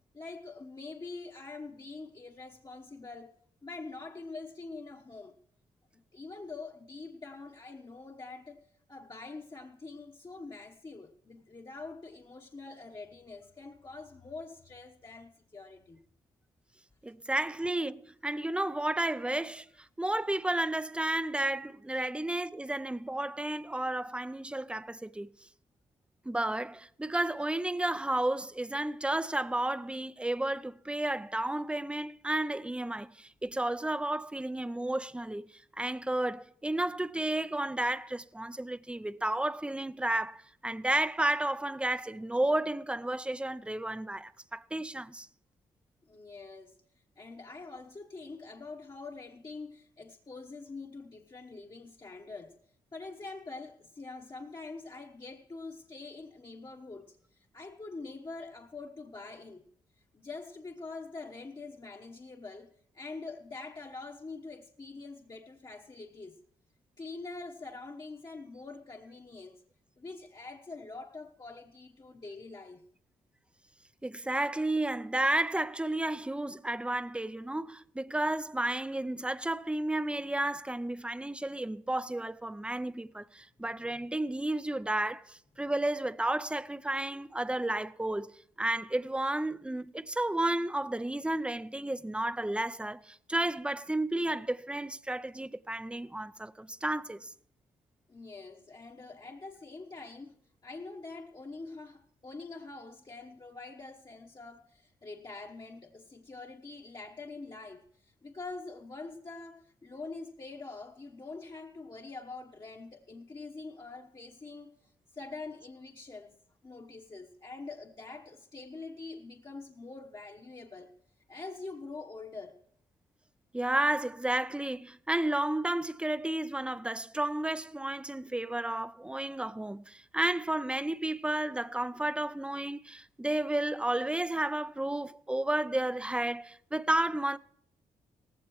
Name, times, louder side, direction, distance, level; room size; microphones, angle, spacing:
voice 1, 0.1-3.3 3.6-5.4 6.1-8.6 8.9-16.0 17.3-17.4 21.9-22.0 46.1-46.8 47.2-52.6 52.9-59.7 60.1-66.4 67.0-69.6 70.0-72.8 83.9-84.0 98.1-100.4 100.6-116.4 116.6-120.9 121.3-122.6, left 3 dB, 30° left, 1.2 m, -45 dB
voice 2, 17.0-19.7 20.0-25.3 26.3-45.3 74.0-88.3 88.6-97.3 123.5-137.4, right 1 dB, 5° right, 0.6 m, -32 dB
18.0 x 15.5 x 3.2 m
supercardioid pair, 55°, 14 cm